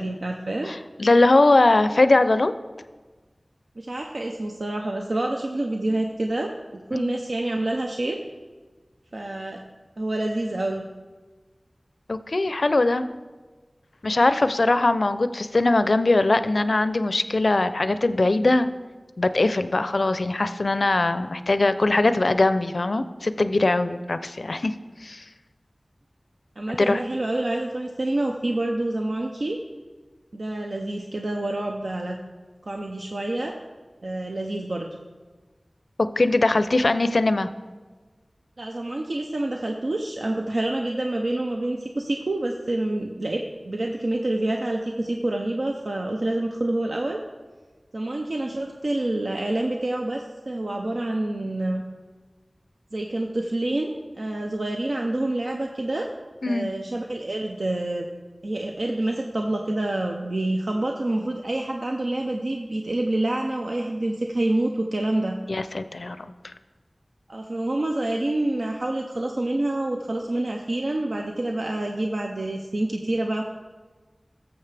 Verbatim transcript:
انت عارفاه؟ ده اللي هو فادي عضلات. مش عارفة اسمه الصراحة، بس بقعد اشوف له فيديوهات كده، بتكون ناس يعني عاملة لها شير، فهو لذيذ قوي. اوكي، حلو ده. مش عارفة بصراحة موجود في السينما جنبي ولا لا، ان انا عندي مشكلة الحاجات البعيدة بتقفل بقى خلاص، يعني حاسة ان انا محتاجة كل حاجة تبقى جنبي، فاهمة؟ ست كبيرة اوي نفسي يعني. عامة ده تروح. حلو قوي لو عايزة تروحي السينما. وفي برضه ذا مونكي، ده لذيذ كده، هو رعب على كوميدي شوية، آه لذيذ برضه. اوكي، انت دخلتيه في انهي سينما؟ لا ذا مونكي لسه ما دخلتوش، انا كنت حيرانة جدا ما بينه وما بين سيكو سيكو، بس م- لقيت بجد كمية ريفيوهات على سيكو سيكو رهيبة، فقلت لازم ادخله هو الأول. ذا مونكي انا شفت الإعلان بتاعه، بس هو عبارة عن زي كانوا طفلين آه، صغيرين عندهم لعبة كده، آه، امم. شبه القرد، آه، هي قرد ماسك طبلة كده بيخبط، المفروض أي حد عنده اللعبة دي بيتقلب للعنة، وأي حد يمسكها يموت والكلام ده. يا ساتر يا رب. اه فهم صغيرين حاولوا يتخلصوا منها، واتخلصوا منها أخيرا، وبعد كده بقى جه بعد سنين كتيرة بقى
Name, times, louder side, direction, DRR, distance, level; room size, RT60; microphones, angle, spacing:
voice 1, 0.0-0.7 3.8-8.2 9.1-9.6 10.0-10.9 26.6-29.6 30.3-32.2 32.6-33.6 34.0-34.9 38.6-47.2 47.9-51.8 52.9-56.1 56.5-58.1 58.4-65.4 67.3-73.4, right 1 dB, 80° right, 2 dB, 0.6 m, -27 dB
voice 2, 0.7-2.5 6.9-7.2 12.1-13.0 14.0-18.7 19.2-24.7 25.0-25.2 26.7-27.0 36.0-37.5 56.4-56.7 65.5-66.3, left 2 dB, 75° left, 12 dB, 0.4 m, -21 dB
14.0 x 7.0 x 3.3 m, 1.3 s
wide cardioid pair, 45°, 0 cm